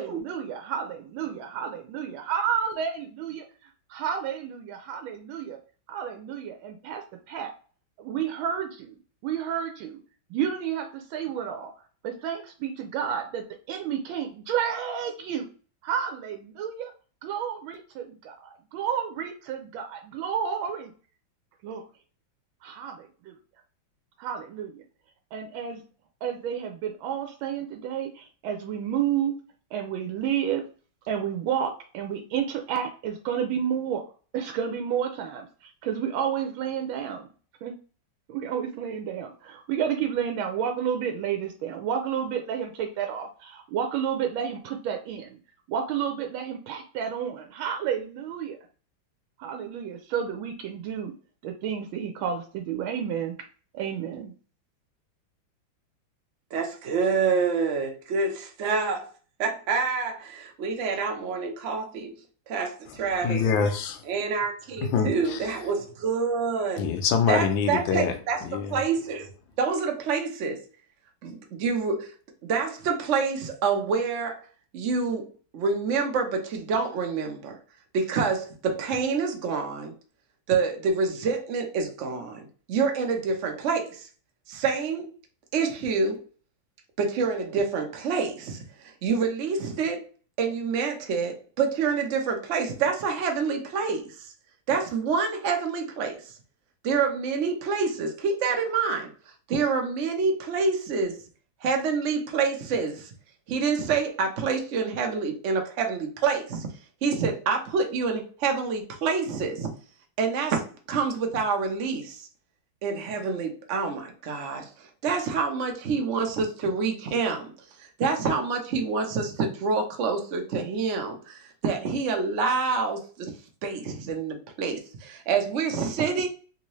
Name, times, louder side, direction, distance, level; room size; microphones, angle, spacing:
voice 1, 0.0-5.6 5.9-7.5 8.0-9.0 9.2-10.0 10.3-11.7 12.0-15.5 15.8-16.9 17.2-20.9 21.6-21.8 22.6-23.3 24.2-24.8 25.3-25.8 26.2-29.4 29.7-30.6 31.1-34.0 34.3-37.3 37.6-37.7 38.3-45.4 45.7-48.6 49.4-51.1 51.4-53.3 53.7-54.3, right 8 dB, 85° right, 1.4 m, -31 dB
voice 2, 56.5-59.1 59.4-62.2 62.5-63.4 64.1-66.9 67.3-68.4 68.7-69.3 69.6-70.6 71.2-72.1 72.4-74.4 74.7-77.6 77.9-79.9 80.5-84.1 84.5-85.1 85.5-86.3 87.0-90.1 90.4-94.1 94.7-96.3 96.8-99.1 99.5-101.2 101.6-103.1 103.5-106.7 107.0-109.7 110.2-110.6 110.9-112.3 112.8-117.5 117.8-123.3 123.6-126.3, right 5 dB, 65° right, 0.7 m, -27 dB
voice 3, 62.9-64.1 64.8-65.6 66.8-68.8, left 6 dB, 80° left, 1.4 m, -26 dB
3.6 x 2.7 x 3.0 m
omnidirectional pair, 2.1 m